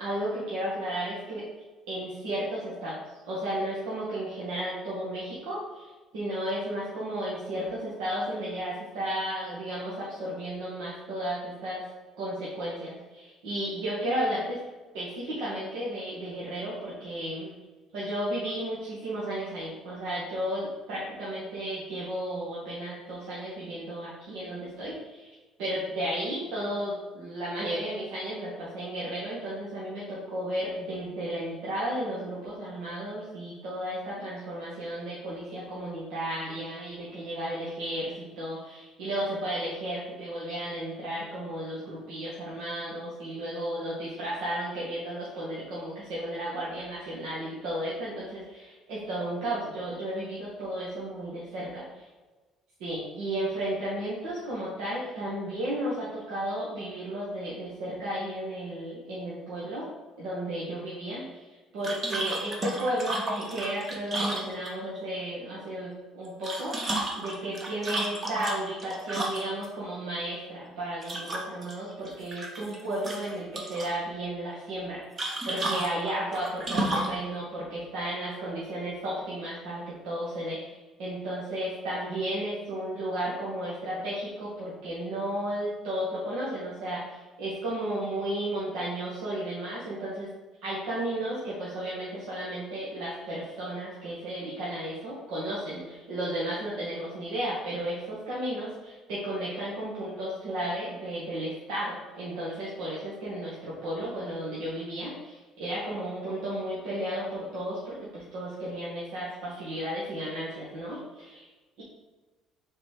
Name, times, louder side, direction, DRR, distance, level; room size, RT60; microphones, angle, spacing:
voice 1, 0.0-1.4 1.9-3.0 3.2-11.8 12.2-14.6 14.9-17.6 17.9-25.3 25.6-52.0 52.8-59.8 60.2-61.4 61.7-75.0 75.4-90.3 90.6-111.5 111.8-111.9, right 1 dB, 80° right, -7 dB, 1.5 m, -33 dB
sound 1, 61.8-65.0 66.2-69.7 71.0-71.7 72.1-72.8 73.0-73.9 75.2-77.2, right 1 dB, 25° right, 1.0 m, -32 dB
5.1 x 4.2 x 4.5 m, 1.3 s
cardioid pair, 140°, 0 cm